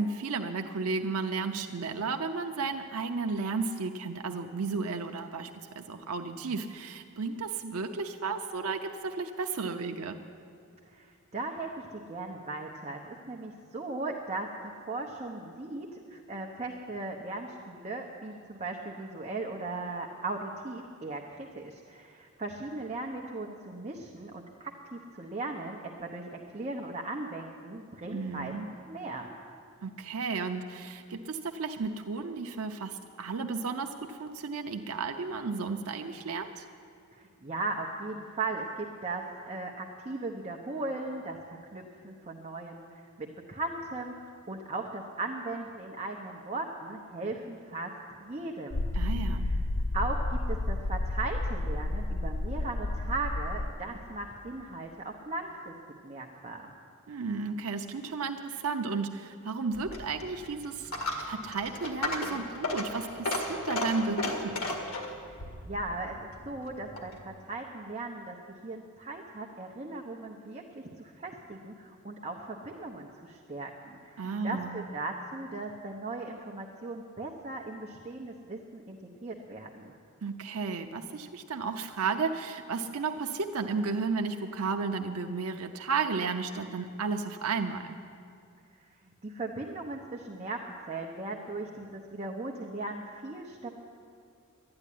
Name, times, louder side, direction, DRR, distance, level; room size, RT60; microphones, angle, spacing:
voice 1, 0.0-10.2 28.1-28.7 29.8-36.7 48.9-49.5 57.1-60.9 61.2-64.6 74.2-74.9 80.2-87.9, right 4 dB, 85° right, 5 dB, 0.7 m, -33 dB
voice 2, 10.8-14.5 14.8-28.5 28.9-29.3 37.1-47.9 48.2-48.9 49.4-49.6 49.9-55.7 56.0-56.7 65.6-66.2 66.4-68.4 68.6-79.9 89.2-93.7, right 2 dB, 30° right, 0 dB, 0.9 m, -38 dB
sound 1, 48.7-53.7, left 2 dB, 30° left, 0.4 m, -31 dB
Coin (dropping), 59.7-67.2, left 2 dB, 80° left, 2.0 m, -35 dB
12.5 x 9.8 x 10.0 m, 2.3 s
head